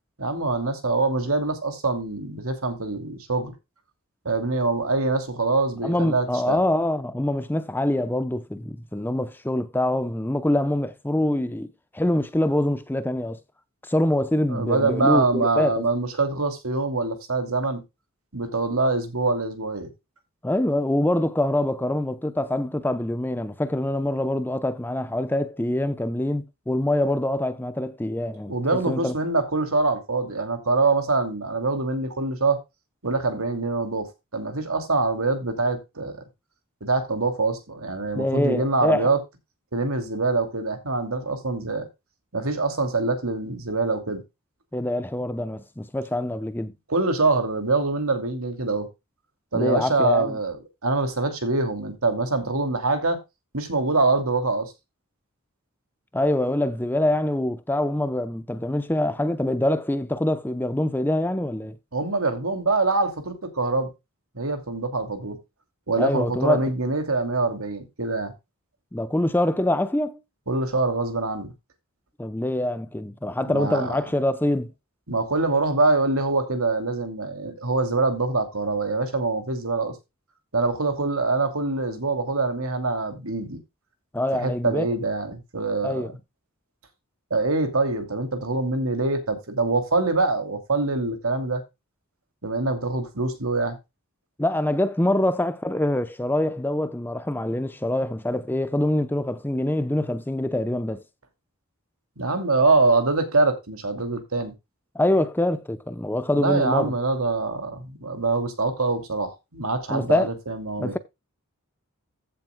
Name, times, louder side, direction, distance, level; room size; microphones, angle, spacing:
voice 1, 0.2-3.5 4.2-6.6 14.5-17.8 18.3-19.9 28.5-32.6 33.0-36.2 36.8-39.2 39.7-41.9 42.3-44.2 46.9-48.9 49.5-50.6 50.8-53.2 53.5-54.7 61.9-63.9 64.3-65.4 65.9-68.3 70.5-71.5 73.4-73.9 75.1-79.9 80.5-83.6 84.3-86.1 87.3-91.6 92.4-93.8 102.2-104.5 106.3-110.9, right 3 dB, 70° right, 2.7 m, -24 dB
voice 2, 5.8-11.7 11.9-13.4 13.8-15.8 20.4-28.5 28.9-29.1 38.1-39.1 44.7-46.7 49.5-50.4 56.1-61.8 66.0-66.7 68.9-70.2 72.2-74.7 84.1-84.9 85.8-86.1 94.4-101.0 104.9-106.9 109.9-110.3 110.8-111.0, left 1 dB, 10° left, 0.6 m, -25 dB
15.5 x 7.6 x 2.2 m
head